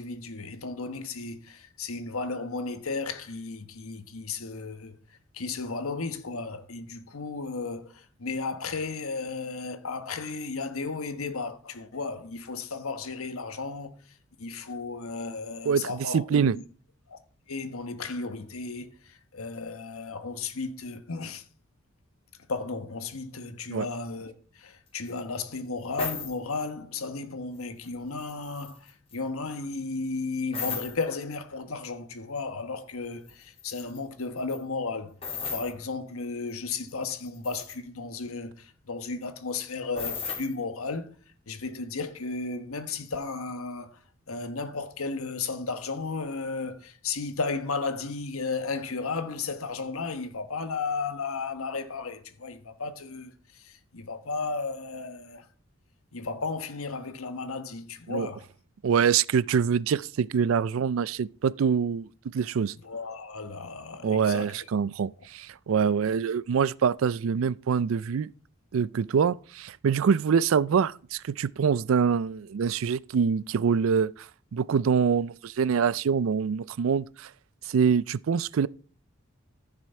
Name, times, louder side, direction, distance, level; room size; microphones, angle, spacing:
voice 1, 0.0-4.9 5.3-13.9 14.4-16.6 17.1-17.2 17.5-21.4 22.5-35.1 35.5-41.1 41.5-44.0 44.3-55.4 56.1-58.5 62.8-64.7, left 4 dB, 90° left, 1.2 m, -34 dB
voice 2, 15.7-16.6 23.7-23.9 58.1-58.3 58.8-62.7 64.0-68.3 68.7-74.1 74.5-77.3 77.7-78.7, right 6 dB, 70° right, 0.4 m, -25 dB
sound 1, 25.1-25.2 26.0-26.3 27.5-27.9 28.2-29.1 30.5-31.0 33.3-33.4 33.6-34.0 34.4-34.6 35.2-35.7 36.5-36.6 36.9-37.8 40.0-40.5, left 5 dB, 30° left, 2.8 m, -35 dB
14.5 x 6.2 x 4.4 m
head